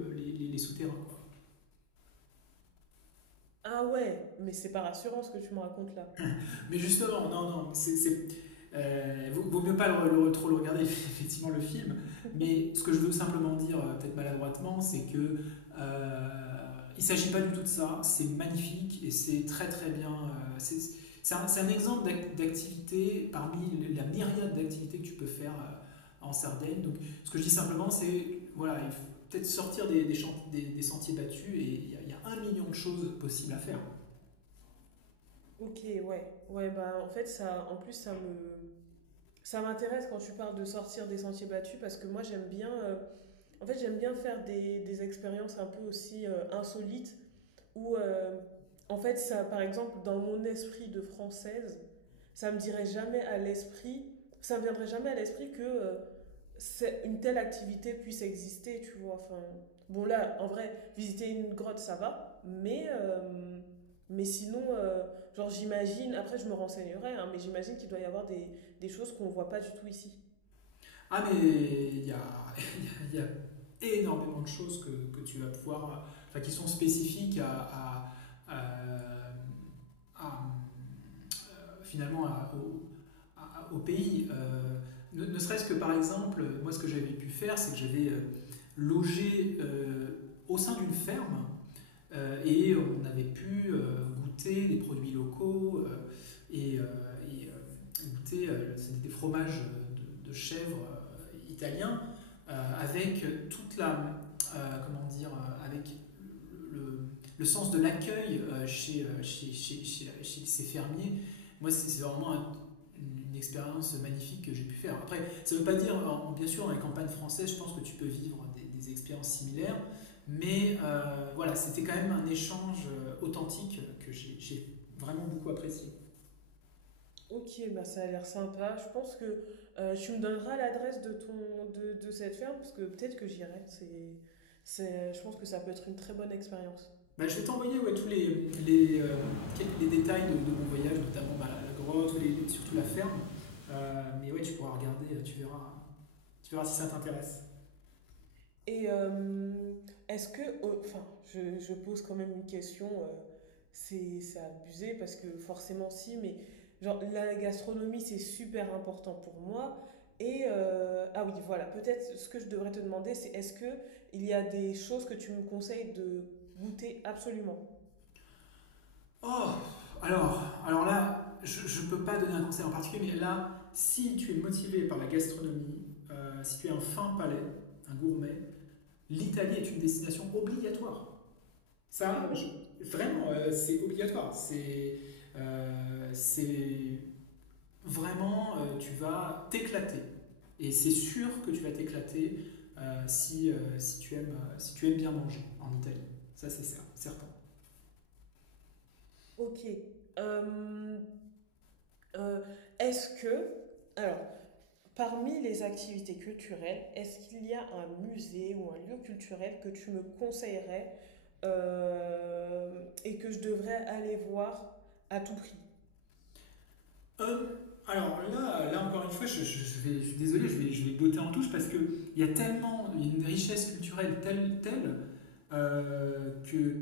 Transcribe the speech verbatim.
les, les, les souterrains, quoi. Ah ouais, mais c'est pas rassurant ce que tu me racontes là. Mais justement, non, non, c'est... c'est... Euh, vaut, vaut mieux pas le, le, trop le regarder, effectivement, le film, mais ce que je veux simplement dire, peut-être maladroitement, c'est que euh, il s'agit pas du tout de ça, c'est magnifique et c'est très très bien, euh, c'est, c'est, un, c'est un exemple d'activité parmi la myriade d'activités que tu peux faire euh, en Sardaigne. Donc ce que je dis simplement, c'est, voilà, il faut peut-être sortir des, des, chant- des, des sentiers battus et il y, y a un million de choses possibles à faire. Ok, ouais, ouais, bah en fait ça, en plus ça me, ça m'intéresse quand tu parles de sortir des sentiers battus parce que moi j'aime bien, euh, en fait j'aime bien faire des, des expériences un peu aussi euh, insolites où euh, en fait ça, par exemple dans mon esprit de française, ça me dirait jamais à l'esprit, ça me viendrait jamais à l'esprit que euh, c'est, une telle activité puisse exister, tu vois. Enfin, bon là, en vrai, visiter une grotte ça va, mais euh, Mais sinon, euh, genre j'imagine, après je me renseignerai, hein, mais j'imagine qu'il doit y avoir des, des choses qu'on ne voit pas du tout ici. Ah mais il y a, y a énormément de choses que, que tu vas pouvoir, enfin qui sont spécifiques à, à, à, à, à finalement à, au, à, au pays. Euh, ne, ne serait-ce que par exemple, moi ce que j'avais pu faire, c'est que j'avais logé euh, au sein d'une ferme. Euh, et on avait pu euh, goûter des produits locaux euh, et, euh, et euh, goûter euh, c'était des fromages de, de chèvre euh, italiens euh, avec toute la euh, comment dire avec le, le sens de l'accueil euh, chez, chez, chez, chez, chez ces fermiers. Moi c'est, c'est vraiment un, une expérience magnifique que j'ai pu faire. Après ça ne veut pas dire en, bien sûr dans les campagnes françaises je pense que tu peux vivre des, des expériences similaires. Mais euh, voilà, c'était quand même un échange authentique que j'ai, j'ai vraiment beaucoup apprécié. Ok, bah ça a l'air sympa. Je pense que euh, tu me donneras l'adresse de, ton, de, de cette ferme, parce que peut-être que j'irai. C'est, c'est, je pense que ça peut être une très bonne expérience. Bah, je vais t'envoyer ouais, tous les, les, euh, les détails de, de mon voyage, notamment bah, la grotte, les, surtout la ferme. Euh, mais ouais, tu pourras regarder, tu verras, tu verras si ça t'intéresse. Et euh, est-ce que, enfin, je, je pose quand même une question, euh, c'est, c'est abusé parce que forcément si, mais genre la gastronomie c'est super important pour moi. Et euh, ah oui, voilà, peut-être ce que je devrais te demander, c'est est-ce que il y a des choses que tu me conseilles de goûter absolument? Oh, alors, alors là, je ne peux pas donner un conseil en particulier, mais là, si tu es motivé par la gastronomie, euh, si tu es un fin palais, un gourmet, l'Italie est une destination obligatoire. Ça, je, vraiment, euh, c'est obligatoire. C'est, euh, c'est vraiment, euh, tu vas t'éclater. Et c'est sûr que tu vas t'éclater euh, si, euh, si, tu aimes, euh, si tu aimes bien manger en Italie. Ça, c'est certain. Ok. Euh, euh, est-ce que... Alors... Parmi les activités culturelles, est-ce qu'il y a un musée ou un lieu culturel que tu me conseillerais euh, et que je devrais aller voir à tout prix? euh, Alors là, là, encore une fois, je, je, je, vais, je suis désolé, je vais, je vais botter en touche parce qu'il y a tellement, une richesse culturelle telle, telle euh, que...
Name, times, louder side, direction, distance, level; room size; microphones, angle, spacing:
voice 1, 0.0-1.4 6.2-33.9 38.1-38.2 43.5-43.6 52.1-52.2 70.8-73.4 73.8-79.7 80.1-82.8 83.1-90.2 90.5-126.0 137.2-145.9 146.4-147.4 168.2-168.7 169.2-177.6 177.8-178.5 179.1-181.0 181.9-182.4 182.8-187.1 187.8-190.1 190.6-196.1 196.4-197.3 199.2-199.3 216.4-216.5 217.2-226.7, left 7 dB, 85° left, 3.2 m, -34 dB
voice 2, 3.6-6.1 35.6-38.7 39.4-43.0 43.6-47.1 47.8-48.5 48.9-51.8 52.4-54.0 54.4-56.0 56.6-59.6 59.9-62.2 62.4-63.6 64.1-65.1 65.4-68.5 68.8-70.1 127.3-134.2 134.7-136.9 148.7-153.2 153.7-159.7 160.2-166.3 166.6-167.6 182.3-182.4 199.4-199.8 200.2-201.0 202.1-203.5 204.0-204.4 205.0-211.2 211.4-214.6 215.1-215.6, right 6 dB, 85° right, 3.0 m, -37 dB
sound 1, 138.5-143.9, left 1 dB, 65° left, 2.0 m, -43 dB
7.0 x 6.8 x 2.7 m
omnidirectional pair, 5.2 m